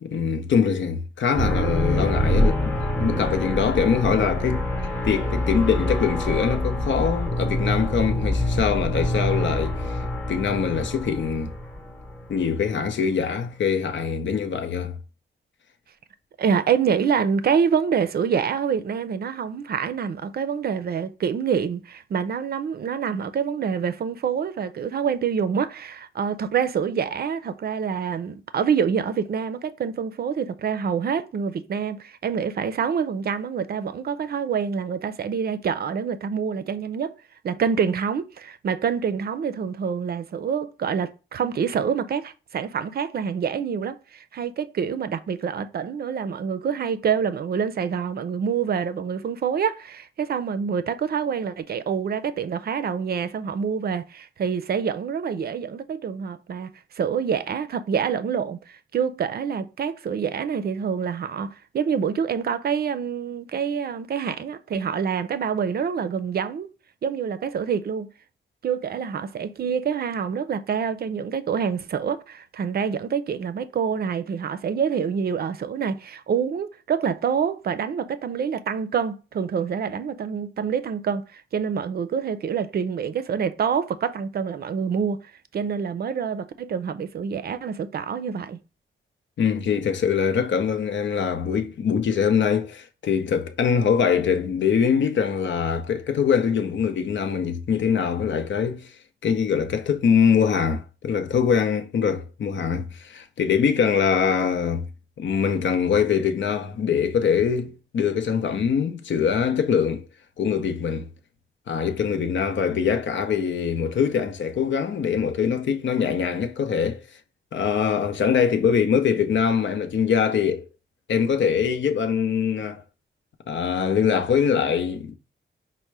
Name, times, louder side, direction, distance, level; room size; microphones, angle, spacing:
voice 1, 0.0-4.6 5.0-10.0 10.3-11.5 12.3-15.0 89.4-98.9 99.2-104.9 105.2-110.0 110.4-111.1 111.7-117.0 117.5-120.6 121.1-122.8 123.5-125.2, left 7 dB, 70° left, 0.7 m, -23 dB
sound 1, 1.4-12.6, left 1 dB, 10° left, 0.9 m, -25 dB
voice 2, 16.4-37.1 37.4-66.7 67.0-68.1 68.6-88.6, right 7 dB, 55° right, 0.5 m, -26 dB
5.3 x 2.1 x 4.6 m
wide cardioid pair, 130°, 20 cm